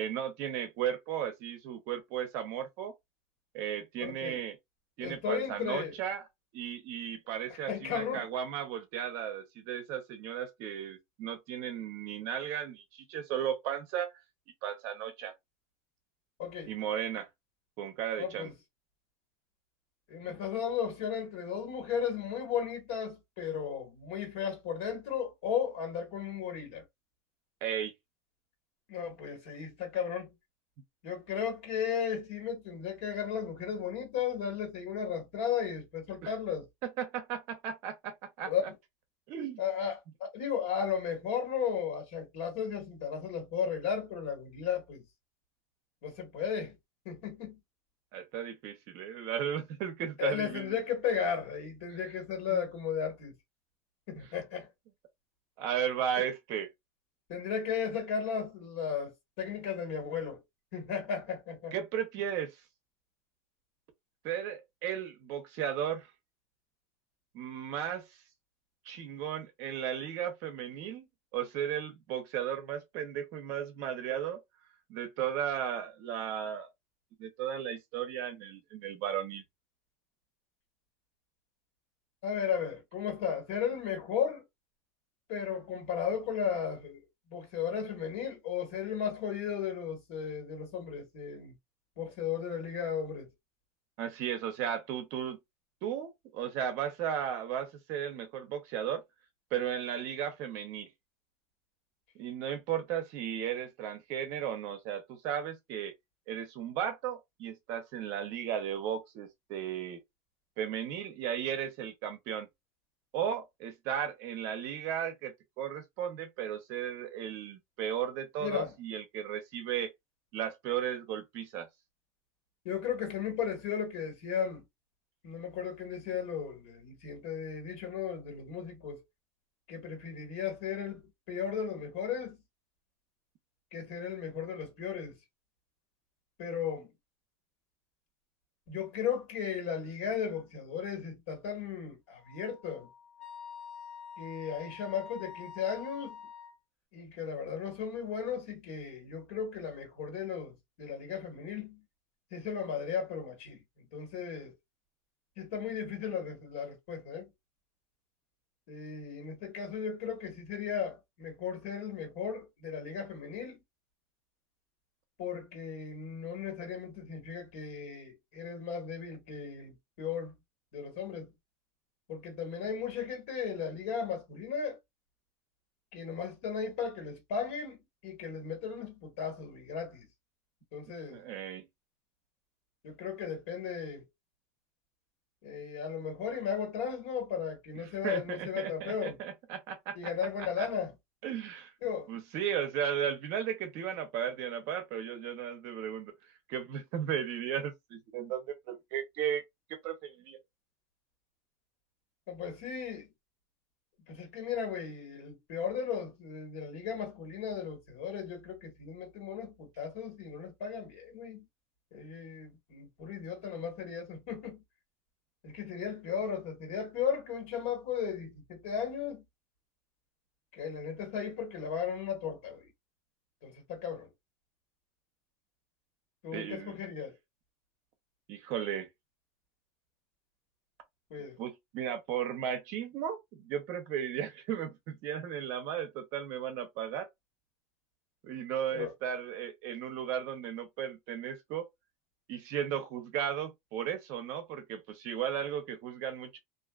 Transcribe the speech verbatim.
eh, no tiene cuerpo, así su cuerpo es amorfo, eh, tiene, okay. tiene panzanocha entre... y, y parece así una caguama volteada, así de esas señoras que no tienen ni nalga ni chiche, solo panza y panzanocha. Okay. Y morena, con cara de no, chango. Pues, me estás dando opción entre dos mujeres muy bonitas, pero muy feas por dentro, o andar con un gorila. Ey. No, pues ahí está cabrón. Yo creo que sí me tendría que agarrar a las mujeres bonitas, darles ahí una arrastrada y después soltarlas. a, a, a, digo, a lo mejor no, a chanclazos y a cintarazos las puedo arreglar, pero la gorila, pues, no se puede. Está difícil, ¿eh? La es que está Les tendría que pegar, ahí tendría que hacerla como de artes. A ver, va este. Tendría que sacar las, las técnicas de mi abuelo. ¿Qué prefieres? ¿Ser el boxeador más chingón en la liga femenil o ser el boxeador más pendejo y más madreado de toda la de toda la historia en el, en el varonil? A ver, a ver, ¿cómo está? ¿Ser el mejor, pero comparado con las boxeadoras femenil, o ser el más jodido de los eh, de los hombres, el boxeador de la liga de hombres? Así es, o sea, tú, tú, tú, o sea, vas a, vas a ser el mejor boxeador, pero en la liga femenil. Y no importa si eres transgénero o no, o sea, tú sabes que eres un vato y estás en la liga de box este, femenil y ahí eres el campeón. O estar en la liga que te corresponde, pero ser el peor de todos. Mira, y el que recibe las peores golpizas. Yo creo que es muy parecido a lo que decían, no me acuerdo quién decía lo, el siguiente dicho, ¿no? De los músicos, que preferiría ser el peor de los mejores que ser el mejor de los peores. Pero yo creo que la liga de boxeadores está tan abierta que hay chamacos de quince años y que la verdad no son muy buenos, y que yo creo que la mejor de los de la liga femenil sí se lo madrea, pero machín. Entonces sí está muy difícil la, la respuesta, ¿eh? Eh, en este caso yo creo que sí sería mejor ser el mejor de la liga femenil, porque no necesariamente significa que eres más débil que el peor de los hombres, porque también hay mucha gente en la liga masculina que nomás están ahí para que les paguen y que les metan unos putazos, güey, gratis. Entonces, hey. Yo creo que depende, eh, a lo mejor y me hago atrás, ¿no? Para que no se vea, no se vea tan feo y ganar buena lana. Digo, pues sí, o sea, al final de que te iban a pagar, te iban a pagar, pero yo, yo nada más te pregunto, ¿qué preferirías? ¿En dónde, qué, qué, qué preferirías? Pues sí, pues es que mira, güey, el peor de los de la liga masculina de los boxeadores, yo creo que sí les meten buenos putazos y no les pagan bien, güey. Eh, puro idiota nomás sería eso. Es que sería el peor, o sea, sería peor que un chamaco de diecisiete años que la neta está ahí porque le va a dar una torta, güey. Entonces está cabrón. ¿Tú sí, qué escogerías? Híjole. Pues, pues mira, por machismo, yo preferiría que me pusieran en la madre, total me van a pagar. Y no, no. estar eh, en un lugar donde no pertenezco y siendo juzgado por eso, ¿no? Porque pues igual algo que juzgan mucho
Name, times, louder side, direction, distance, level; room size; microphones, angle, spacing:
voice 1, 0.0-2.9 3.5-4.6 5.0-6.2 6.5-14.1 14.6-15.3 16.7-17.3 17.8-18.5 27.6-27.9 36.2-36.3 36.8-38.5 39.3-39.6 48.1-50.8 51.9-52.0 52.5-52.7 55.6-56.7 61.7-62.6 64.2-66.1 67.3-68.1 68.9-71.1 71.3-74.4 74.9-76.7 77.2-79.4 94.0-95.4 95.8-99.0 99.5-100.9 102.1-105.9 106.3-110.0 110.6-112.5 113.1-119.9 120.3-121.7 181.1-181.7 188.0-190.0 190.4-190.7 191.2-191.7 192.1-196.1 196.5-199.4 199.7-200.4 226.3-226.8 228.3-228.9 231.4-237.1 238.2-241.7 242.3-246.4, right 9 dB, 50° right, 0.7 m, -35 dB
voice 2, 4.0-4.4 5.0-5.9 7.7-8.3 16.4-16.7 18.2-18.5 20.1-26.8 28.9-30.3 31.0-36.7 38.4-38.6 39.6-45.0 46.0-46.7 47.0-47.6 50.2-53.3 54.1-54.7 57.3-60.4 60.7-61.7 82.2-84.4 85.3-87.0 87.3-91.5 92.0-93.3 118.4-118.7 122.6-124.6 125.2-129.0 129.7-131.0 131.3-132.4 133.7-135.2 136.4-136.9 138.7-142.9 144.2-146.2 146.9-151.8 152.3-154.5 155.4-157.3 158.7-163.6 165.2-170.3 170.7-171.3 172.1-174.8 175.9-177.8 178.0-180.1 180.7-181.2 182.8-184.0 185.4-189.2 189.9-190.9 191.8-192.1 202.3-203.1 204.1-211.5 211.9-214.6 215.4-219.2 220.5-222.7 223.4-224.1 226.2-227.1 231.1-231.4 238.7-238.9, left 7 dB, 90° left, 1.5 m, -35 dB
Wind instrument woodwind instrument, 142.2-146.6, left 7 dB, 10° left, 0.6 m, -47 dB
2.5 x 2.2 x 2.3 m
cardioid pair, 170°, 7 cm